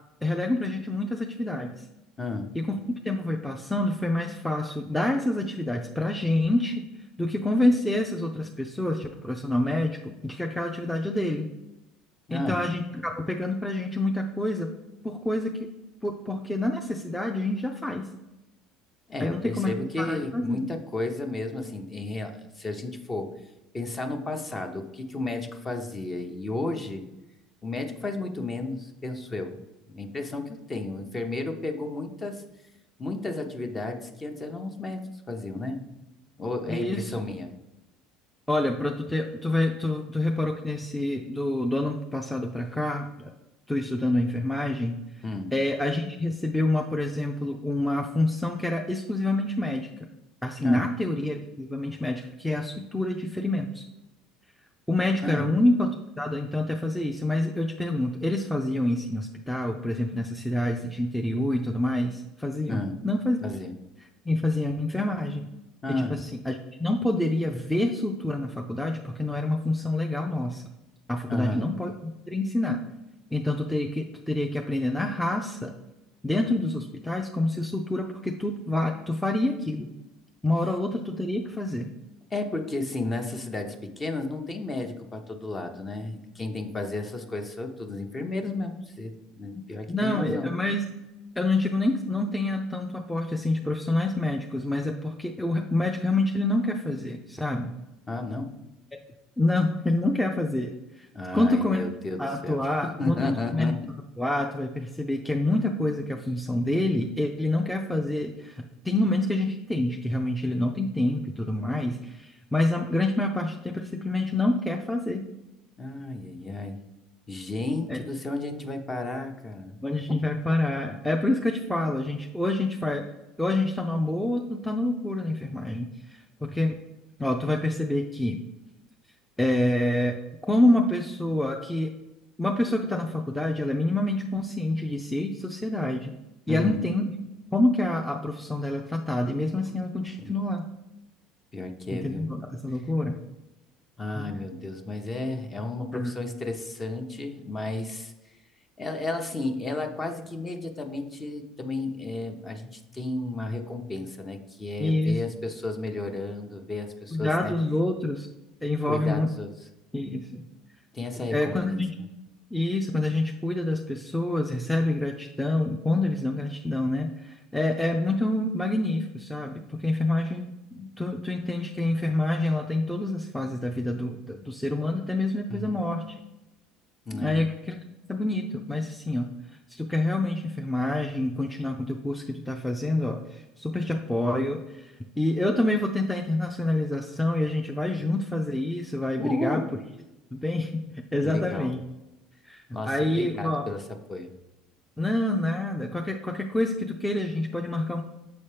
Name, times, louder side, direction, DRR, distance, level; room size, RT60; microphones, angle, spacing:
voice 1, 0.2-1.7 2.5-2.8 3.0-6.8 7.2-11.5 12.3-14.7 15.0-15.7 16.0-18.1 19.2-19.7 20.0-20.6 36.7-37.2 38.5-43.3 43.7-45.0 45.5-49.9 50.4-53.8 54.9-63.4 64.3-65.5 65.9-70.6 71.1-72.8 73.3-75.7 76.2-79.9 80.4-81.9 89.9-90.8 91.4-97.7 99.4-101.1 101.3-101.8 102.2-103.7 104.2-115.2 117.9-118.0 119.8-123.0 123.4-126.8 127.2-128.4 129.4-130.2 130.5-131.9 132.4-136.1 136.5-137.0 137.5-140.7 141.9-143.2 144.1-144.3 145.9-146.1 154.8-155.2 157.1-158.3 158.6-159.3 159.9-160.4 161.2-161.9 162.5-170.5 170.7-176.2 177.1-177.8 178.1-179.3 179.7-189.6 190.3-190.7 191.1-191.8 192.4-193.7 195.0-198.0, left 2 dB, 5° left, 2 dB, 0.5 m, -27 dB
voice 2, 19.1-23.3 23.7-27.0 27.6-29.6 29.9-32.4 33.0-35.0 35.3-35.9 36.4-37.5 45.2-45.5 50.6-50.8 55.2-55.4 62.7-63.0 63.4-63.7 65.8-66.2 71.3-71.6 82.3-89.1 89.4-90.5 98.1-98.5 101.1-102.7 103.0-103.7 115.8-116.8 117.3-119.7 120.1-120.2 136.5-136.8 140.2-140.3 141.5-142.3 144.0-148.1 148.8-157.5 158.9-159.5 160.9-161.8 175.5-175.7 177.1-177.5 189.2-189.7 191.2-191.7 192.7-193.8 194.1-194.3, left 2 dB, 25° left, 5 dB, 0.9 m, -32 dB
6.9 x 4.2 x 3.3 m, 0.98 s
hypercardioid pair, 80°, 0 cm